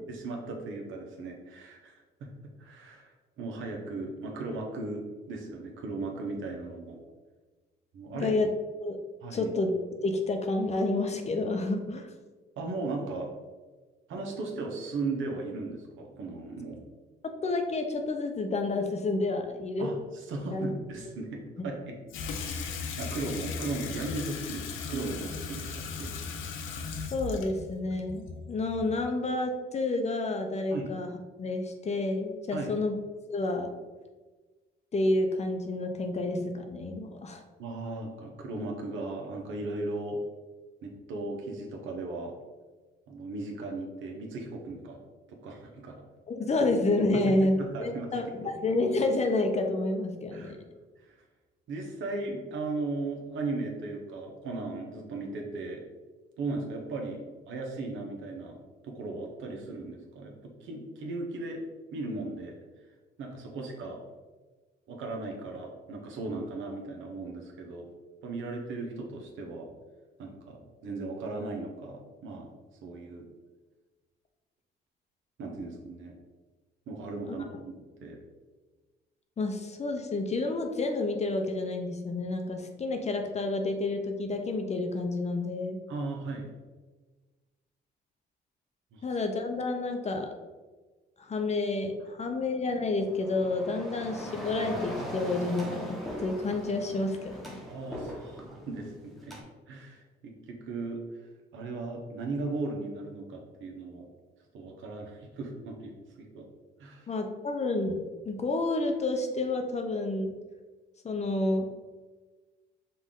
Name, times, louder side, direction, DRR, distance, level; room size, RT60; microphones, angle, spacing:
voice 1, 0.1-2.3 2.6-7.0 7.9-8.3 9.2-9.5 12.6-13.3 14.1-16.8 19.8-22.0 22.3-26.1 30.7-30.9 32.5-32.8 37.6-40.2 40.8-42.3 43.1-45.0 45.3-46.0 47.7-48.1 50.3-50.6 51.0-51.1 51.7-55.8 56.4-57.2 57.5-58.5 58.8-61.6 61.9-62.6 63.2-64.0 64.9-67.9 68.2-69.7 70.2-72.5 72.8-73.2 75.4-76.1 76.9-77.5 78.0-78.2 85.9-86.5 88.9-89.0 97.7-99.4 99.7-101.0 101.5-104.1 104.5-106.4 106.8-107.1, right 3 dB, 80° right, 1 dB, 0.9 m, -37 dB
voice 2, 8.1-8.5 8.8-9.0 9.3-9.7 10.0-12.1 17.4-19.9 20.5-20.8 27.1-31.1 31.4-33.0 33.3-33.7 34.9-37.4 46.3-50.6 77.3-77.4 79.4-85.8 89.0-90.3 91.2-97.6 107.1-108.0 108.2-110.3 111.0-111.7, left 2 dB, 35° left, 5 dB, 0.6 m, -29 dB
Water tap faucet / Sink (filling or washing), 22.1-29.1, left 5 dB, 80° left, 0.6 m, -37 dB
sound 1, 92.8-99.4, equal, ahead, 1.0 m, -40 dB
5.4 x 2.5 x 3.7 m, 1.3 s
cardioid pair, 90°, 20 cm